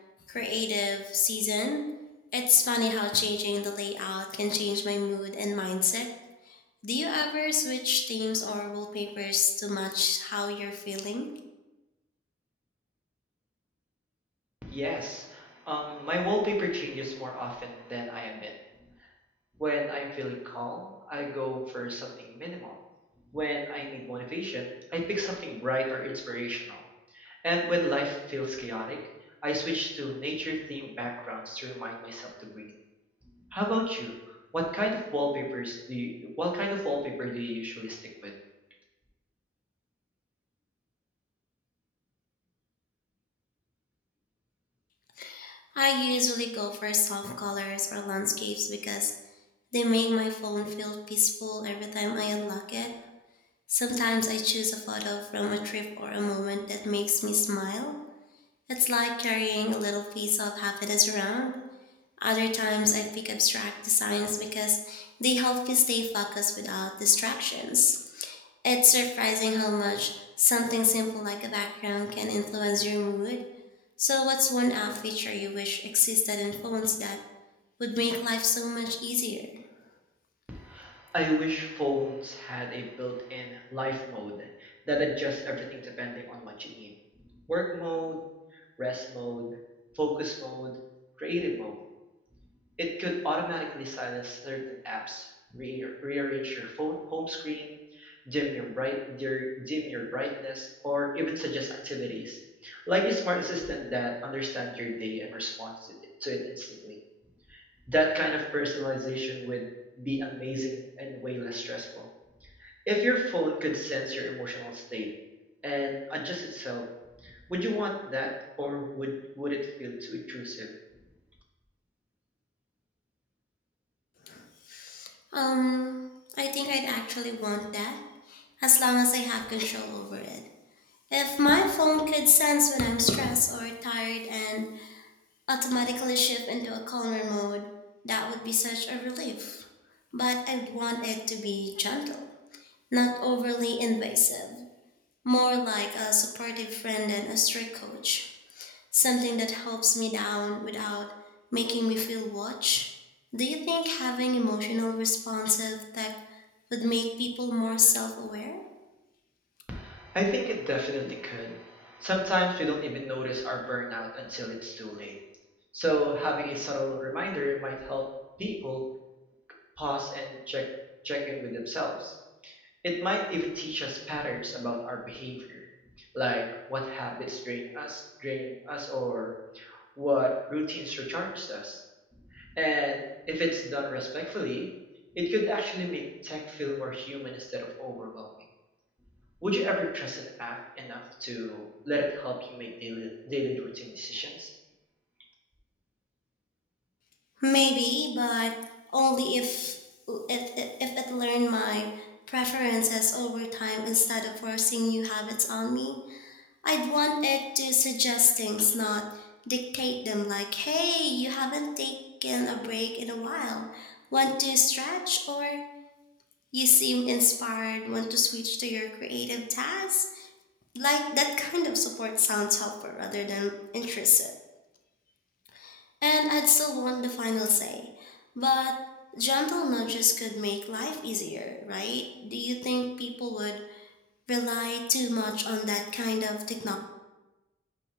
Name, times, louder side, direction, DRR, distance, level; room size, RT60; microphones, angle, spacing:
voice 1, 0.3-1.8 2.3-6.1 6.5-6.6 6.8-11.3 45.2-49.1 49.7-52.9 53.7-57.9 58.7-61.5 62.2-73.4 74.0-77.2 77.8-79.4 124.3-126.0 126.3-128.0 128.3-130.4 131.1-135.1 135.5-137.7 138.0-139.7 140.1-142.2 142.6-144.7 145.2-151.1 151.5-152.9 153.3-156.4 156.7-158.6 197.4-198.6 198.9-199.8 200.1-211.9 212.2-215.6 216.5-220.3 220.7-224.3 225.5-228.7 229.1-233.9 234.3-236.8, left 4 dB, 50° left, 5 dB, 0.6 m, -28 dB
voice 2, 14.6-18.5 19.6-22.8 23.3-26.8 27.1-29.0 29.4-32.7 33.5-38.3 80.5-86.9 87.5-88.2 88.5-89.5 89.9-90.8 91.2-91.7 92.8-105.9 106.2-107.0 107.5-109.7 110.0-112.1 112.4-115.1 115.6-116.8 117.2-118.3 118.6-120.7 159.7-165.2 165.7-168.1 168.4-168.8 169.8-170.7 171.0-172.1 172.4-172.6 172.8-175.7 176.1-181.8 182.3-184.7 185.1-188.3 189.4-194.5, equal, 10° right, -1 dB, 1.0 m, -32 dB
5.5 x 3.4 x 5.4 m, 1.0 s
head